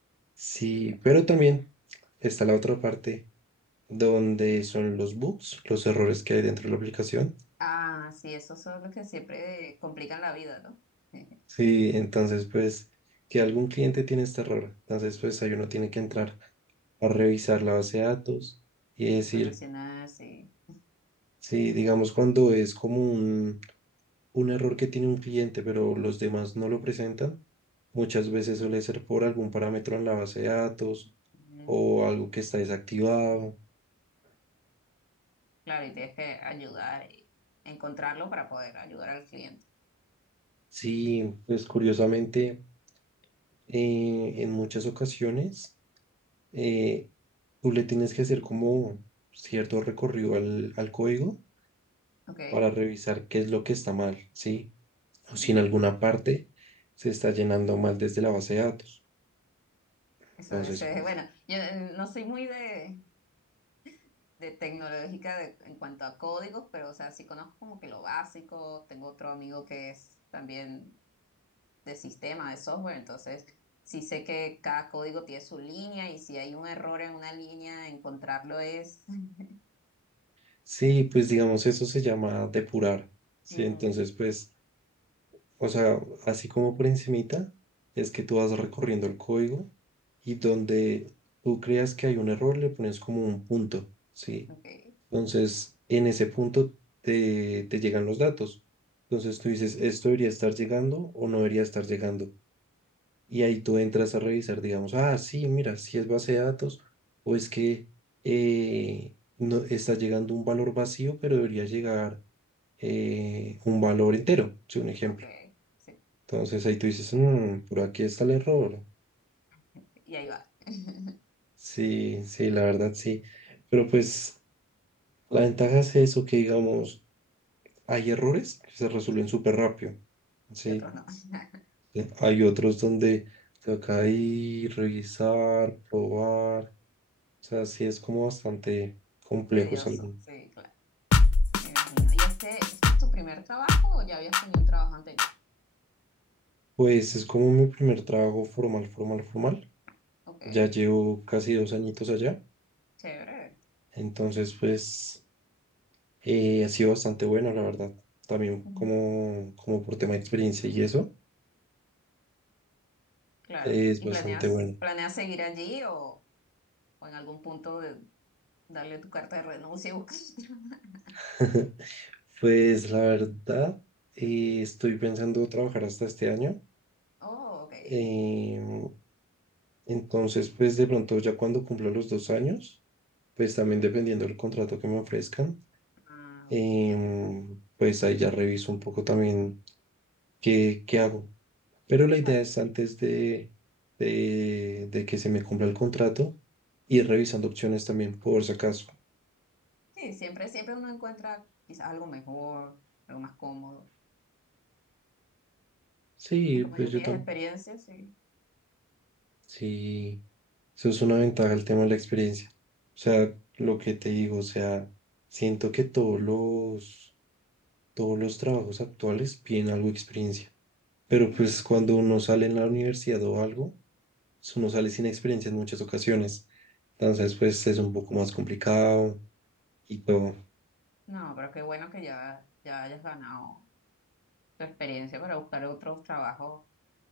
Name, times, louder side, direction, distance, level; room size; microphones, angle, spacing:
voice 1, 0.4-1.6 2.2-3.2 3.9-7.3 11.5-12.8 13.3-16.3 17.0-18.5 19.0-19.5 21.4-23.6 24.3-27.4 27.9-31.0 31.7-33.5 40.7-42.6 43.7-45.7 46.5-47.0 47.6-49.0 49.4-51.3 52.5-54.6 55.3-56.4 57.0-58.8 60.5-60.8 80.7-83.0 83.5-84.4 85.6-87.5 88.0-89.7 90.3-91.1 91.4-93.8 94.2-94.5 95.1-96.7 97.0-98.5 99.1-102.3 103.3-106.8 107.3-107.8 108.2-109.1 109.4-112.2 112.8-115.2 116.3-118.8 121.6-124.3 125.3-126.9 127.9-129.9 130.5-130.8 131.9-133.2 133.6-136.6 137.5-138.9 139.3-140.1 146.8-149.6 150.4-152.4 153.9-155.2 156.2-157.9 158.3-161.1 163.6-164.7 171.1-172.1 172.4-173.7 174.2-176.6 177.8-178.9 179.9-182.6 183.4-185.5 186.5-189.5 190.4-191.2 191.9-193.4 194.0-196.3 196.9-198.8 206.2-207.2 209.5-210.1 210.8-212.4 213.0-213.3 213.6-214.9 215.3-216.9 218.0-220.4 221.1-223.7 224.4-226.4 227.0-229.1 229.9-230.4, right 2 dB, 30° right, 1.0 m, -26 dB
voice 2, 7.6-10.7 11.1-11.3 19.2-20.8 31.4-32.1 35.7-37.1 37.6-39.6 52.3-52.6 55.3-55.7 60.4-63.0 63.8-64.0 64.4-70.0 70.3-70.9 71.9-73.4 73.9-79.5 83.5-84.0 94.5-94.9 115.0-115.5 115.9-116.0 119.5-119.6 120.1-121.1 130.6-131.6 139.5-140.0 140.3-140.7 141.6-145.2 150.3-150.7 153.0-153.5 158.6-158.9 163.5-164.5 164.8-166.2 167.0-168.0 168.7-171.0 177.2-178.1 186.1-186.5 186.9-187.0 192.2-192.3 200.0-201.4 201.7-202.7 203.1-203.8 206.5-208.1 221.3-221.6 231.1-233.6 234.6-236.6, left 3 dB, 45° left, 1.7 m, -37 dB
sound 1, 141.1-143.2 143.7-144.1 144.3-144.9 145.2-145.3, left 3 dB, 80° left, 0.7 m, -21 dB
10.5 x 4.0 x 5.2 m
head